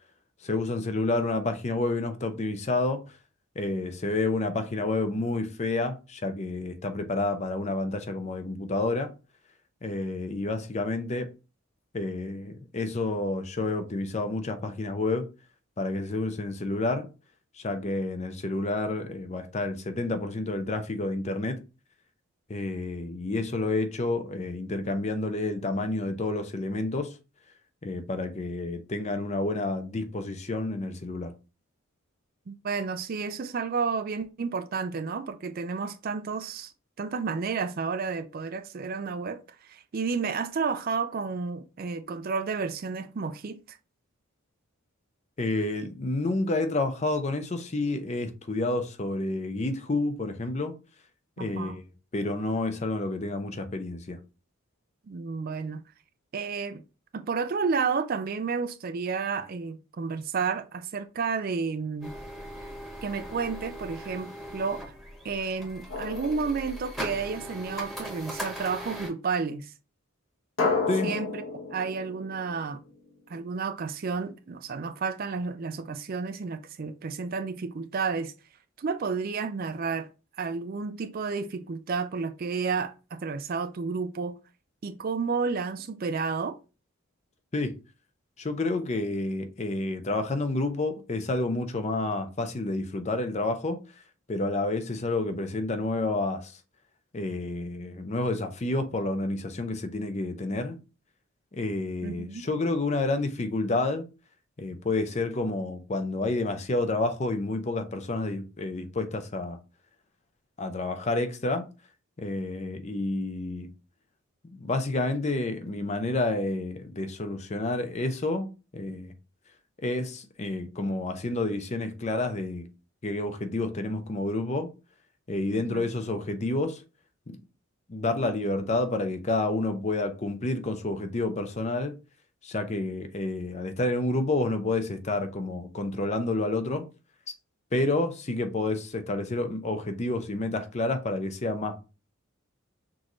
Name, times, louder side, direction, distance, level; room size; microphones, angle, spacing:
voice 1, 0.4-3.0 3.6-9.1 9.8-11.3 11.9-15.3 15.8-17.1 17.5-21.6 22.5-27.2 27.8-31.3 45.4-50.7 51.4-51.8 52.1-54.2 70.9-71.2 87.5-87.8 88.4-93.8 94.3-96.6 97.1-100.8 101.5-104.1 104.6-109.6 110.6-111.7 112.2-113.7 114.5-119.1 119.8-122.7 123.0-124.7 125.3-126.8 127.3-127.4 127.9-131.9 132.4-136.8 137.7-141.8, left 2 dB, 30° left, 0.5 m, -29 dB
voice 2, 32.5-36.7 37.0-43.8 51.4-51.8 55.1-55.8 56.3-56.8 57.1-62.1 63.0-64.8 65.2-69.7 71.0-71.4 71.7-72.8 73.3-78.3 78.8-80.1 80.4-84.4 84.8-86.6 102.0-102.4 125.5-125.9, right 5 dB, 45° right, 0.4 m, -31 dB
sound 1, 62.0-69.1, equal, ahead, 1.1 m, -39 dB
Drum, 65.9-67.5 70.6-73.3, left 4 dB, 60° left, 1.4 m, -32 dB
6.1 x 2.6 x 3.0 m
head